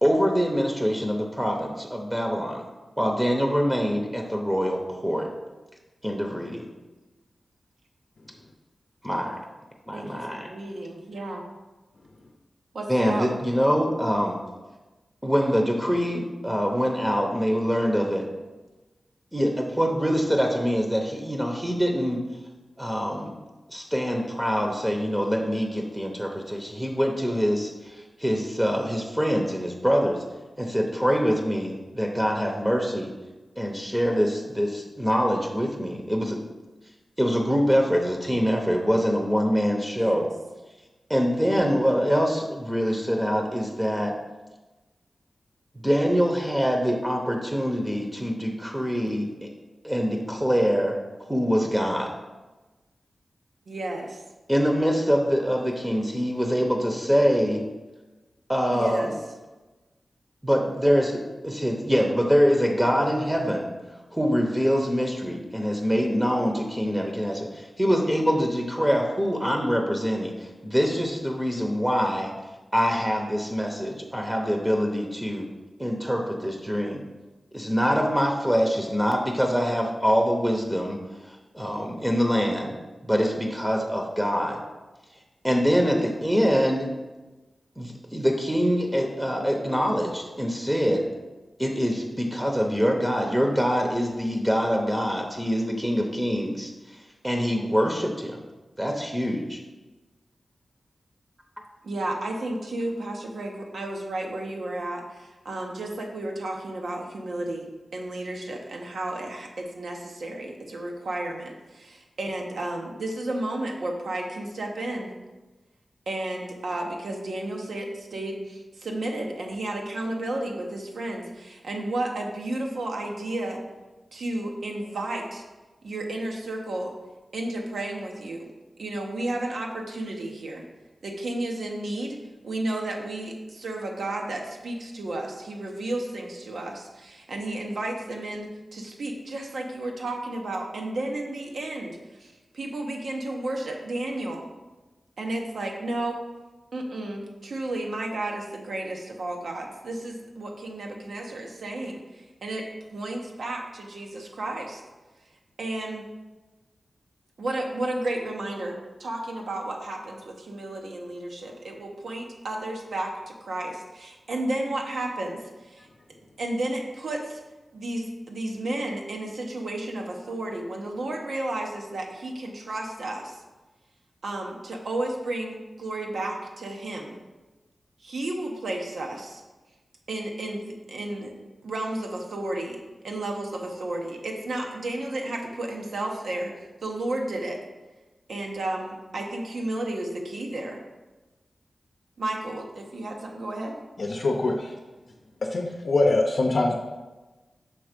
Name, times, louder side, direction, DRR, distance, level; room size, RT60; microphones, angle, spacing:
voice 1, 0.0-2.6 3.0-5.3 6.0-6.7 9.0-9.4 9.9-10.5 12.9-14.4 15.2-18.3 19.3-22.2 22.8-23.4 23.7-30.2 30.6-33.1 33.6-36.4 37.2-40.3 41.1-44.2 45.8-49.5 49.8-51.0 51.3-52.1 54.5-57.6 58.5-59.1 60.4-63.7 64.1-72.3 72.7-75.5 75.8-77.0 77.5-82.7 83.0-84.6 85.4-86.9 87.8-91.1 91.6-97.0 97.2-98.4 98.8-99.6, equal, 10° right, 2 dB, 0.8 m, -24 dB
voice 2, 9.9-11.4 12.7-13.3 40.0-40.3 53.7-54.2 58.7-59.1 101.8-115.1 116.1-123.6 124.1-125.4 125.8-126.9 127.3-128.5 128.8-130.6 131.0-132.2 132.4-144.4 145.2-146.2 146.7-154.8 155.6-156.0 157.4-165.9 166.4-167.4 167.7-173.4 174.2-177.2 178.0-179.4 180.1-181.3 181.6-182.8 183.0-186.5 186.8-187.6 188.3-190.8 192.2-193.8, right 1 dB, 85° right, 1 dB, 1.0 m, -32 dB
voice 3, 194.0-194.8 195.5-196.7, left 2 dB, 65° left, -1 dB, 0.6 m, -23 dB
5.9 x 3.6 x 5.1 m, 1.2 s
wide cardioid pair, 80°, 0 cm